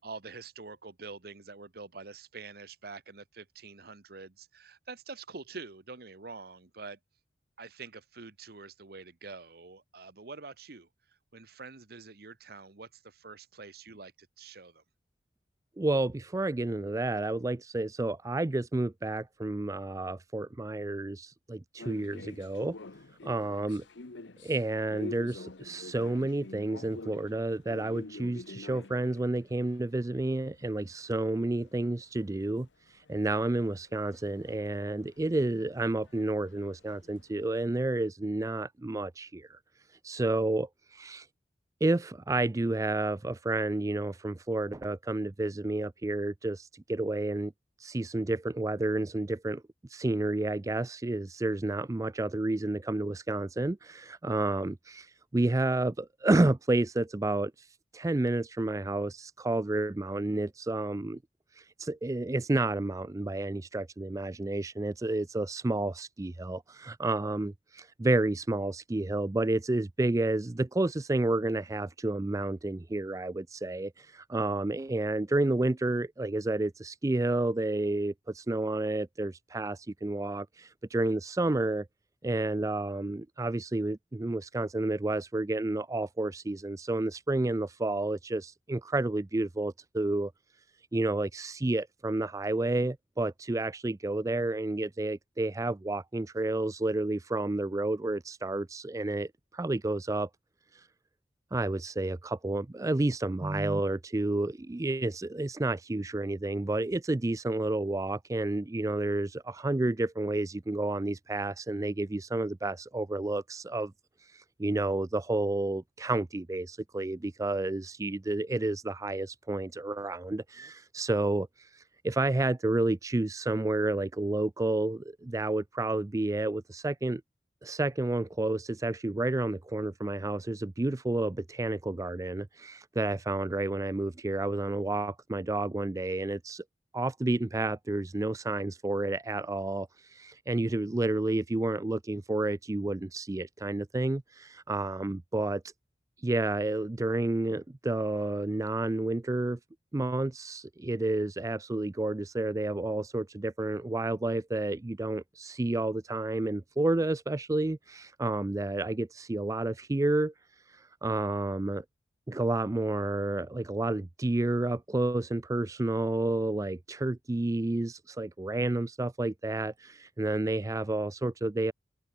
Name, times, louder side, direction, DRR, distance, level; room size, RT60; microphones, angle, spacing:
voice 1, 0.0-7.0 7.6-14.8, right 4 dB, 55° right, 1.1 m, -46 dB
voice 2, 15.8-22.8 23.2-23.8 24.4-39.6 40.0-41.3 41.8-47.5 47.8-49.6 49.9-57.7 57.9-61.2 61.6-81.9 82.2-90.3 90.9-100.3 100.7-100.9 101.5-113.9 114.2-127.2 127.6-136.6 136.9-145.6 146.2-149.6 149.9-160.3 160.7-161.8 162.3-171.7, right 2 dB, 20° right, 0.4 m, -30 dB
sound 1, 21.8-32.6 32.9-38.1, left 2 dB, 85° left, 1.2 m, -48 dB
open air
head